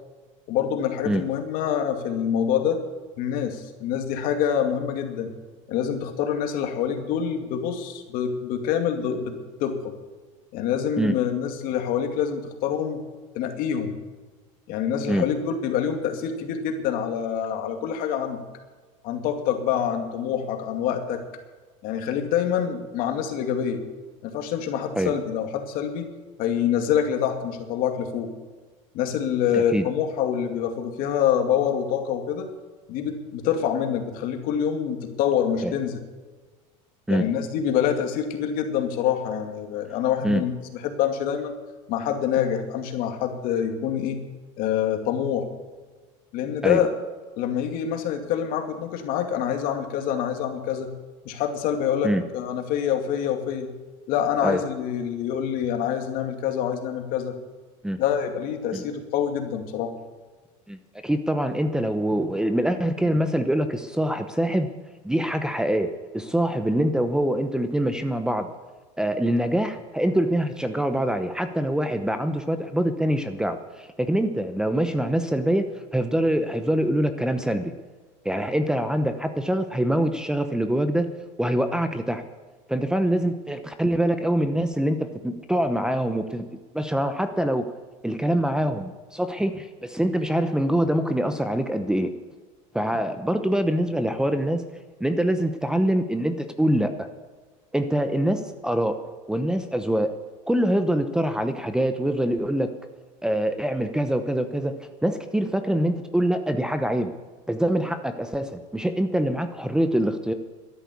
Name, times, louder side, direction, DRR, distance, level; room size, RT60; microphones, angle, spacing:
voice 1, 0.5-2.8 3.2-5.3 5.7-9.9 10.5-13.0 13.3-13.9 14.7-18.4 19.0-21.2 21.8-23.8 24.2-26.1 26.4-28.3 28.9-32.5 32.9-36.0 37.1-41.5 41.9-44.2 44.6-45.5 46.3-46.9 47.4-50.9 51.2-53.7 54.1-57.3 58.0-59.9, left 8 dB, 60° left, 5 dB, 2.4 m, -26 dB
voice 2, 29.5-29.9 35.6-35.7 37.1-37.2 40.2-40.4 46.6-46.8 52.0-52.2 54.4-54.6 57.8-58.0 58.7-58.8 60.7-60.8 61.0-64.7 65.0-65.9 66.1-68.5 69.0-77.7 78.2-81.1 81.4-82.2 82.7-87.7 88.0-92.1 92.7-94.7 95.0-97.1 97.7-99.0 99.3-100.2 100.5-102.7 103.2-104.7 105.0-107.1 107.5-110.3, right 1 dB, 5° right, 9 dB, 0.9 m, -24 dB
13.5 x 10.5 x 8.3 m, 1.4 s
supercardioid pair, 125°, 17 cm